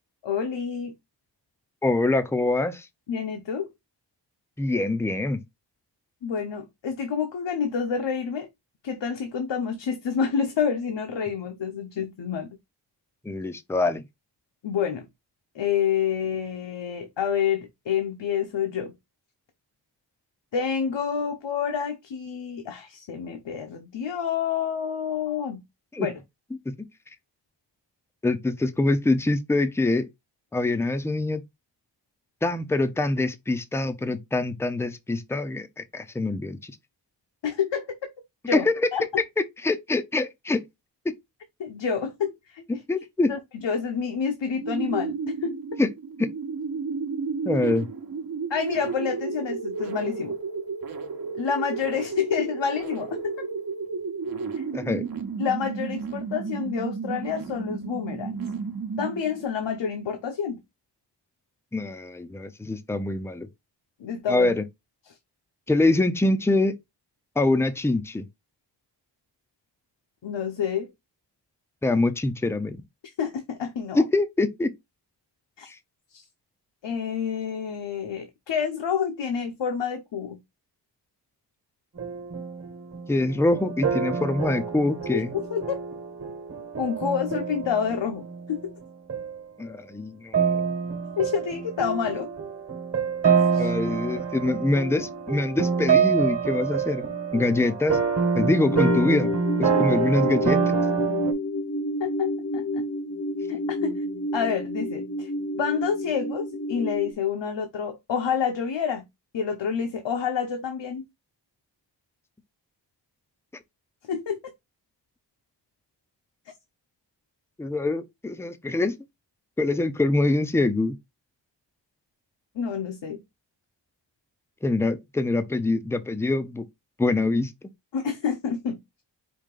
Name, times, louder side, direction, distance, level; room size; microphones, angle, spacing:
voice 1, 0.2-0.9 3.1-3.7 6.2-8.5 8.8-12.6 14.6-15.1 15.5-18.9 20.5-25.6 26.0-26.1 37.4-37.9 38.5-38.6 38.9-39.2 41.6-42.8 43.3-45.6 48.5-50.4 51.4-53.3 54.6-54.7 55.4-58.4 59.0-60.6 64.0-64.5 70.2-70.9 73.0-74.0 75.6-75.7 76.1-76.2 76.8-80.4 85.1-85.8 86.8-88.7 91.2-92.3 93.5-93.7 102.0-102.8 103.5-104.0 104.3-109.1 109.3-111.0 114.1-114.4 122.5-123.2 127.9-128.8, left 7 dB, 80° left, 0.9 m, -28 dB
voice 2, 1.8-2.9 4.6-5.4 13.2-14.0 25.9-26.1 28.2-30.1 30.5-31.4 32.4-36.7 38.5-38.9 39.6-40.6 41.1-41.2 42.7-43.3 45.8-45.9 46.2-46.3 47.5-47.9 54.7-55.0 61.7-63.5 64.3-64.6 65.7-66.8 67.4-68.3 71.8-72.8 73.9-74.7 75.7-75.8 83.1-85.3 89.6-90.4 93.6-97.0 97.3-98.0 98.4-99.3 99.6-100.6 117.6-119.0 119.6-120.9 124.6-126.6 127.0-127.5, left 2 dB, 5° left, 0.5 m, -24 dB
sound 1, 44.6-59.4, right 5 dB, 50° right, 1.0 m, -32 dB
sound 2, 82.0-88.8 89.1-89.4 90.3-101.3, right 6 dB, 35° right, 1.3 m, -26 dB
sound 3, 98.4-107.1, left 1 dB, 45° left, 0.8 m, -29 dB
5.0 x 2.8 x 3.6 m
wide cardioid pair, 135°, 43 cm